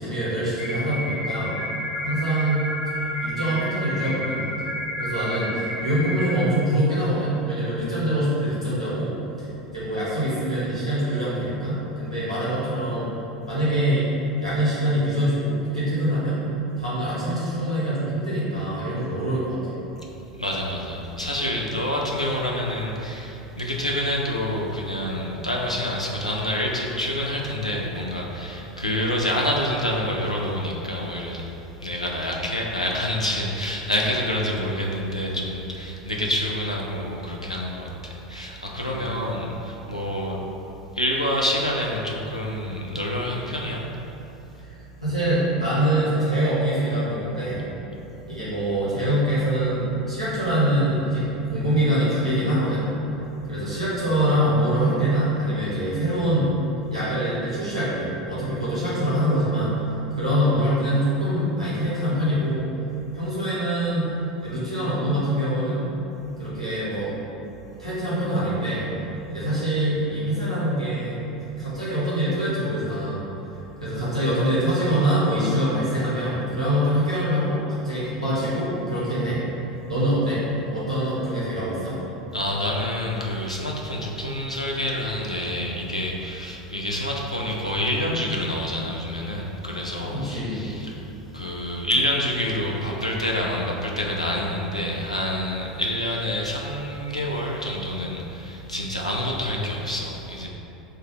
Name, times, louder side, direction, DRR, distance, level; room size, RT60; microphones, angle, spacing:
voice 1, 0.0-1.5 2.0-4.5 5.0-13.1 13.5-14.1 14.4-16.4 16.8-19.8 38.8-39.3 45.0-47.6 48.3-52.9 53.5-56.5 56.9-59.8 60.1-62.6 63.1-64.1 64.4-65.9 66.4-67.1 67.8-68.9 69.3-71.2 71.6-73.2 73.8-79.4 79.9-82.0 90.0-90.6, right 1 dB, 90° right, -11 dB, 1.1 m, -24 dB
sound 1, 0.6-6.4, left 1 dB, 10° left, 1.1 m, -31 dB
voice 2, 20.4-31.5 31.8-40.4 40.9-43.9 82.3-100.5, left 1 dB, 90° left, -2 dB, 0.4 m, -27 dB
3.7 x 2.3 x 4.5 m, 2.9 s
figure-of-eight pair, 80°, 3 cm